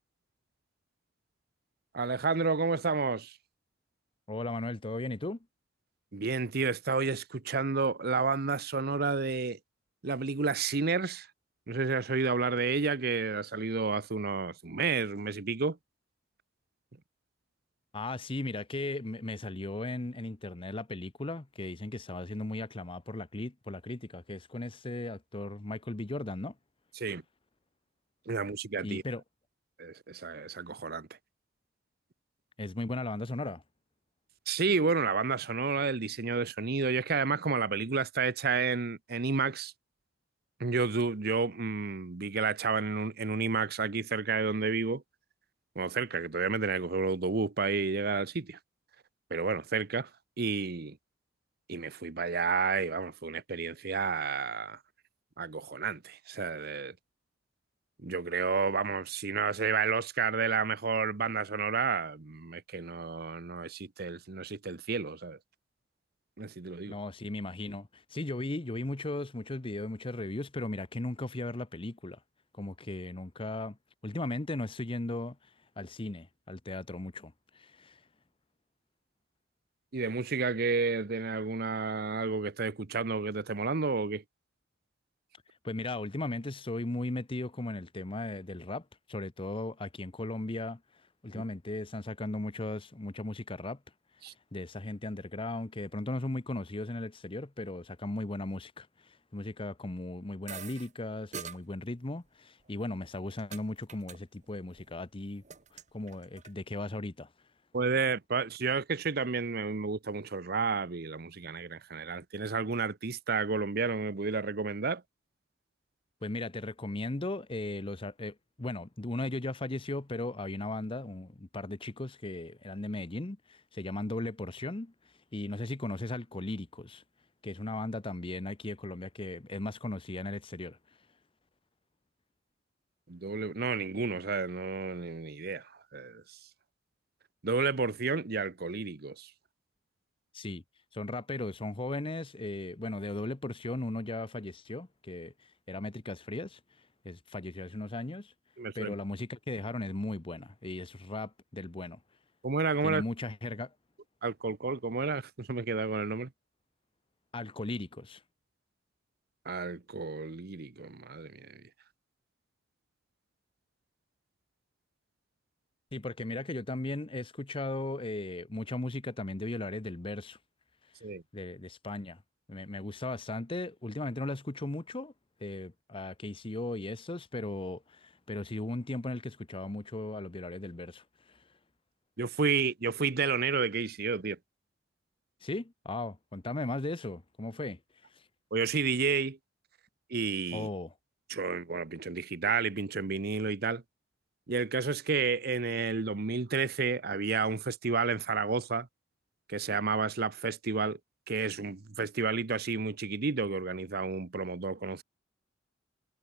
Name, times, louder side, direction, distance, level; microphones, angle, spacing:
voice 1, 1.9-3.4 6.1-9.6 10.0-11.3 11.7-15.8 27.0-27.2 28.3-29.0 29.8-31.1 34.5-39.7 40.6-45.0 45.8-48.6 49.3-50.1 50.4-51.0 51.7-54.8 55.4-56.9 58.0-65.4 66.4-66.9 79.9-84.2 94.2-94.3 107.7-115.0 133.1-136.2 137.4-139.3 148.6-148.9 152.4-153.0 154.2-156.3 159.5-161.6 171.0-171.2 182.2-184.4 188.5-189.4 190.1-190.7 191.3-193.8 194.5-198.9 199.5-201.0 201.3-205.0, right 4 dB, 60° right, 0.9 m, -31 dB
voice 2, 4.3-5.4 17.9-26.6 28.8-29.2 32.6-33.6 66.9-72.2 72.5-73.8 74.0-75.4 75.8-78.0 85.6-90.8 91.2-93.8 94.5-105.4 105.7-107.3 116.2-124.9 125.3-127.0 127.4-130.8 140.3-140.6 140.9-146.6 147.0-148.3 148.7-152.0 152.8-153.7 157.3-158.2 165.9-170.4 171.3-172.2 172.5-175.1 175.4-181.4 185.4-187.8 190.5-190.9, left 2 dB, 30° left, 0.9 m, -37 dB
sound 1, 100.5-100.9 101.3-101.6 102.6-103.6 103.9-104.2 104.4-104.9 105.2-106.5, right 7 dB, 40° right, 1.3 m, -44 dB
head